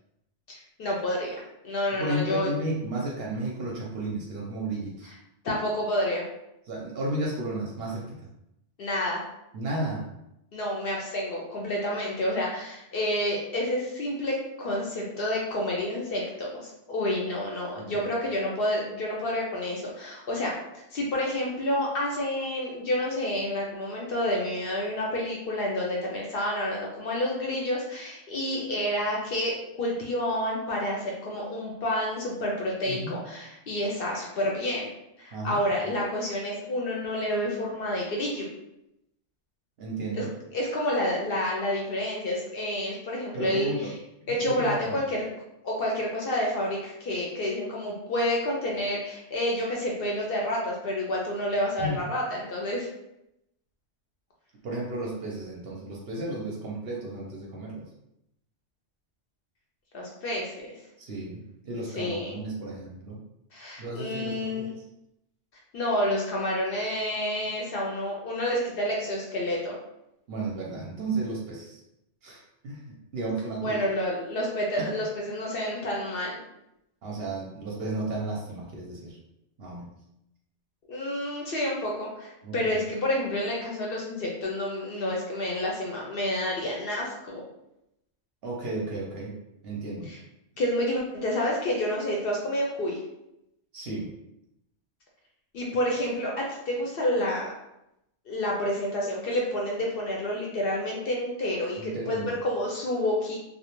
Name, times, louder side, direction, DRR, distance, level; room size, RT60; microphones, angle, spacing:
voice 1, 0.5-1.3 1.6-2.5 5.4-6.2 8.8-9.2 10.5-34.9 35.2-38.5 40.1-40.3 40.5-43.9 44.3-45.3 45.6-52.9 59.9-60.5 62.0-62.3 63.5-64.7 65.7-69.8 73.6-76.4 80.9-87.4 90.1-90.2 90.6-93.0 95.5-97.5 98.3-103.4, left 1 dB, 60° left, -2 dB, 0.6 m, -29 dB
voice 2, 1.9-5.1 6.7-8.3 9.5-10.0 17.7-18.1 32.9-33.2 35.3-36.0 39.8-40.3 43.3-43.9 44.5-45.0 51.8-52.1 54.6-57.8 61.0-63.2 63.8-64.7 70.3-71.8 72.2-73.8 74.8-74.9 77.0-79.2 79.6-79.9 82.4-82.8 88.4-89.4 89.6-90.1 93.7-94.1 101.7-102.3, right 2 dB, 65° right, -2 dB, 0.7 m, -33 dB
2.3 x 2.1 x 2.9 m, 0.85 s
omnidirectional pair, 1.2 m